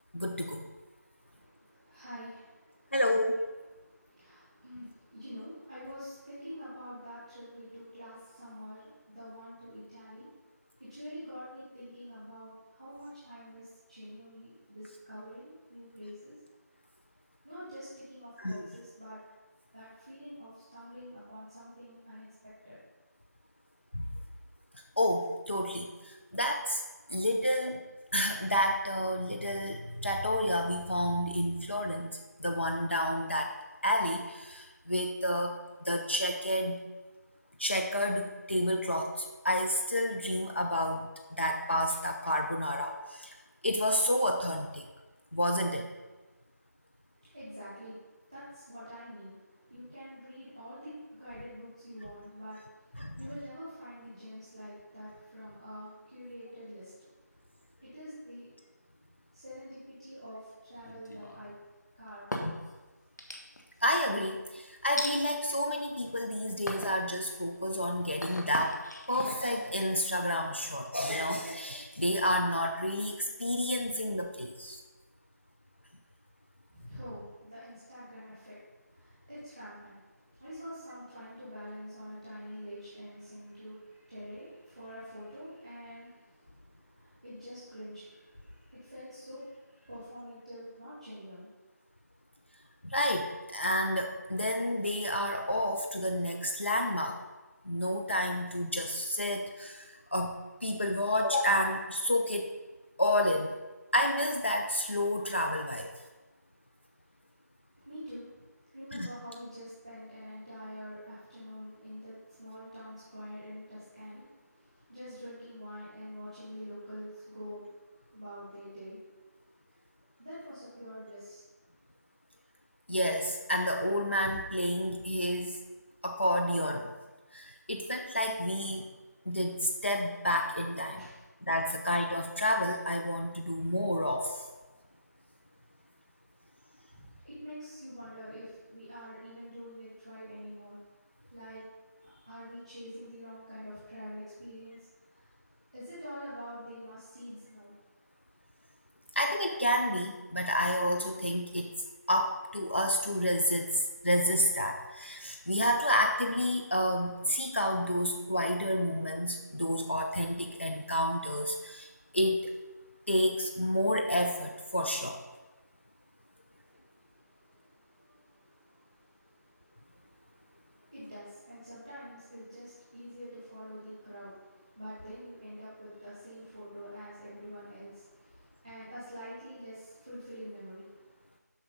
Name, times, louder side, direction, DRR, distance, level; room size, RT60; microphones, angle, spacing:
voice 1, 0.1-0.6 2.9-3.4 18.4-18.7 23.9-24.1 25.0-26.8 27.1-27.8 28.1-32.1 32.4-33.5 33.8-36.8 37.6-41.0 41.4-43.4 43.6-44.9 45.3-45.9 53.0-53.2 62.4-62.5 63.8-68.8 69.1-74.8 92.8-97.2 97.7-100.3 100.6-102.6 103.0-103.5 103.9-105.9 108.9-109.1 122.9-125.6 126.0-126.9 127.3-128.9 129.3-131.1 131.5-134.4 149.2-151.7 152.1-161.9 162.1-162.6 163.1-165.2, equal, 40° left, 3 dB, 0.5 m, -30 dB
voice 2, 1.1-2.9 3.7-10.3 10.8-16.3 17.4-19.2 19.7-22.2 22.6-22.8 47.3-48.0 48.3-56.9 57.5-58.5 59.3-61.5 61.9-62.2 76.7-78.6 78.9-80.0 80.4-91.5 107.8-108.4 108.7-119.0 120.2-121.4 131.0-131.2 136.9-140.8 141.3-141.6 142.0-144.8 145.7-147.7 166.5-180.8, equal, ahead, -13 dB, 1.0 m, -46 dB
sound 1, 60.8-61.6 62.1-62.7 63.2-63.8 65.0-65.2 65.8-66.3 66.7-67.0 67.5-71.2, left 1 dB, 75° left, 1.5 m, -39 dB
7.4 x 5.9 x 5.3 m, 1.2 s
figure-of-eight pair, 180°, 10 cm